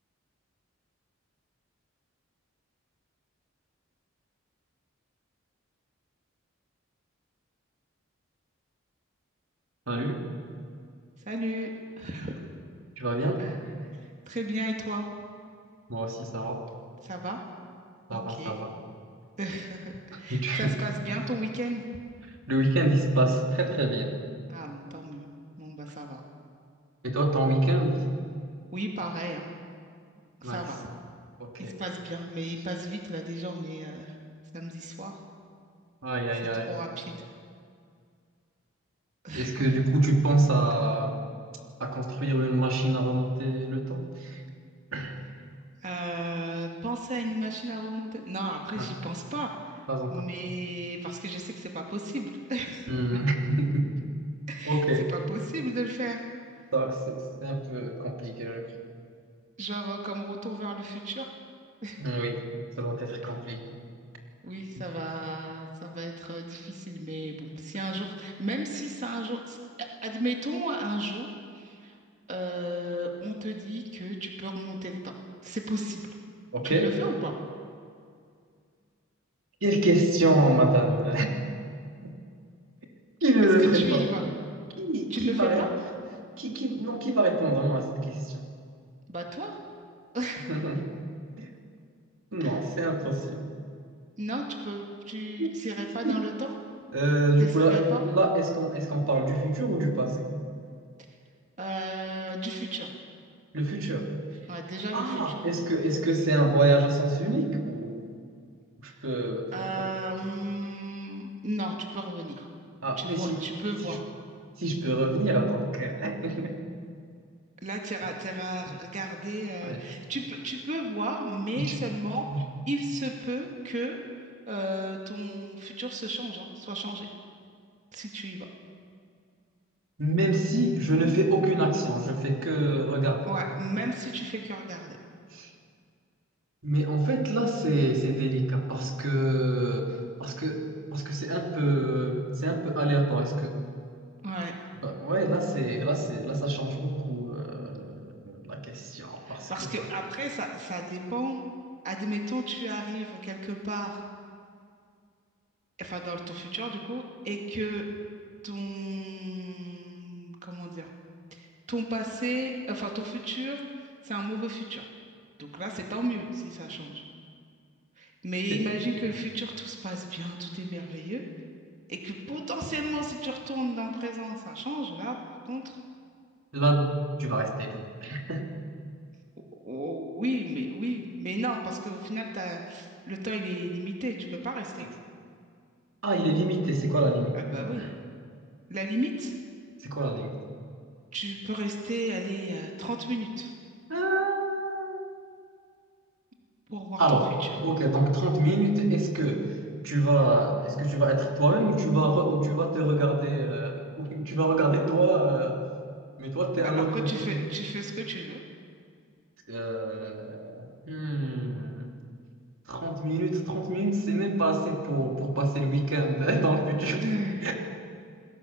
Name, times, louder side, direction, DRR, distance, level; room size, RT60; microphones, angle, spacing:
voice 1, 9.9-10.2 13.0-13.4 15.9-16.6 18.1-18.7 20.3-20.8 22.5-24.1 27.0-28.0 30.4-30.6 31.4-31.8 36.0-36.7 39.3-41.2 41.8-44.4 44.9-45.1 48.8-48.9 49.9-50.3 52.9-53.9 54.6-55.1 56.7-58.7 62.0-62.4 62.8-63.6 76.5-76.9 79.6-81.3 82.0-82.1 83.2-84.1 84.8-85.7 86.4-88.5 90.5-91.0 91.4-91.5 92.3-93.4 95.4-95.5 96.0-96.2 96.9-100.3 103.5-104.1 104.9-108.1 108.8-109.9 112.8-113.4 113.9-114.0 114.6-116.6 119.6-119.8 121.6-121.8 122.3-122.4 130.0-133.3 135.3-135.5 136.6-143.6 144.8-149.8 168.5-168.6 176.5-176.9 177.2-177.8 178.0-178.5 186.0-187.4 187.8-187.9 189.8-190.3 193.9-195.0 197.0-197.3 197.6-199.5 199.8-205.6 206.2-207.4 209.5-211.9 212.7-217.1 217.4-217.5, right 2 dB, 80° right, 2 dB, 3.1 m, -26 dB
voice 2, 11.3-11.7 12.0-12.4 13.4-13.6 13.8-15.1 17.0-17.4 18.1-18.5 19.4-21.9 24.5-25.2 25.6-26.2 28.7-29.5 30.4-30.8 31.6-34.2 34.5-35.2 36.7-37.2 39.2-39.7 45.8-49.8 50.1-52.9 54.5-54.8 55.1-56.2 59.6-61.3 61.8-62.0 64.4-69.6 70.0-71.9 72.3-75.0 75.4-76.1 76.6-77.3 83.6-84.2 85.1-85.7 89.1-89.6 90.1-90.5 92.4-92.6 94.2-96.5 97.4-98.0 101.6-102.9 104.5-105.4 108.9-109.1 109.5-112.5 113.0-114.0 117.6-122.2 122.7-124.0 124.5-127.1 127.9-128.5 133.3-135.0 144.2-144.5 149.1-151.4 151.8-154.0 155.8-157.8 158.4-160.9 161.3-163.6 164.0-164.8 165.4-167.0 168.0-171.2 171.9-175.2 175.5-175.8 179.6-184.9 187.3-187.8 188.7-189.4 191.1-193.5 196.7-197.0 197.4-197.5 206.6-208.4 217.0-217.5, right 1 dB, 35° right, 1 dB, 2.3 m, -34 dB
28.5 x 21.0 x 7.2 m, 2.1 s
head